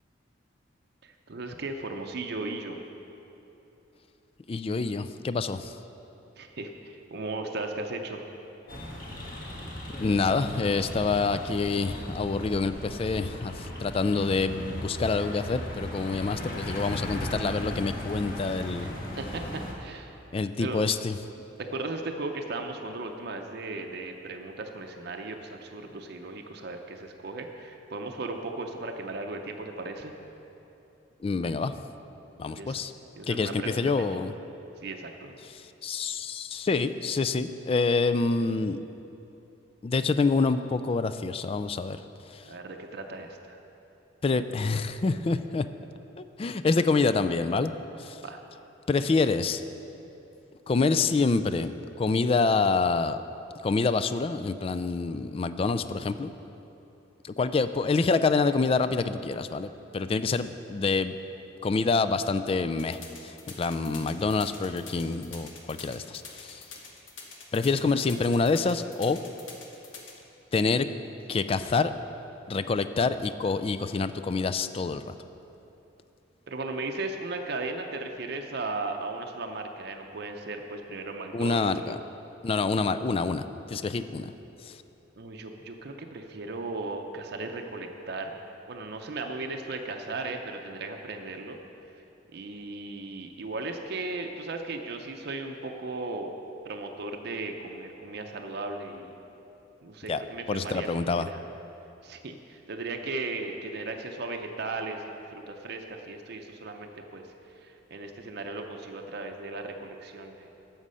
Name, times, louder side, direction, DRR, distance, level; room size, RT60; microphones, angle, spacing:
voice 1, 1.0-2.8 6.4-8.2 18.8-18.9 19.2-20.1 20.6-20.8 21.6-30.1 32.4-32.8 33.2-34.1 34.8-35.3 42.4-43.6 48.2-48.4 76.5-82.1 85.2-91.6 92.0-92.1 92.3-96.3 96.6-99.2 99.8-101.4 102.0-107.2 107.5-110.5, right 3 dB, 55° right, 3 dB, 0.6 m, -36 dB
voice 2, 4.5-5.7 10.0-18.9 20.3-21.2 31.2-31.7 32.4-32.9 33.3-34.3 35.6-38.8 39.8-42.0 42.3-42.4 44.2-45.7 46.2-47.7 48.0-48.2 48.9-49.6 50.7-51.7 52.0-53.2 53.6-56.3 57.2-61.1 61.6-66.6 67.5-69.2 70.5-70.9 71.3-71.9 72.5-75.1 81.3-82.0 82.4-84.3 84.7-84.8 100.1-100.2 100.5-101.3, left 4 dB, 30° left, 11 dB, 0.3 m, -27 dB
sound 1, 8.7-19.7, left 1 dB, 50° left, 1.4 m, -37 dB
sound 2, 62.8-70.1, left 5 dB, 80° left, 1.2 m, -45 dB
11.5 x 7.3 x 5.5 m, 2.9 s
head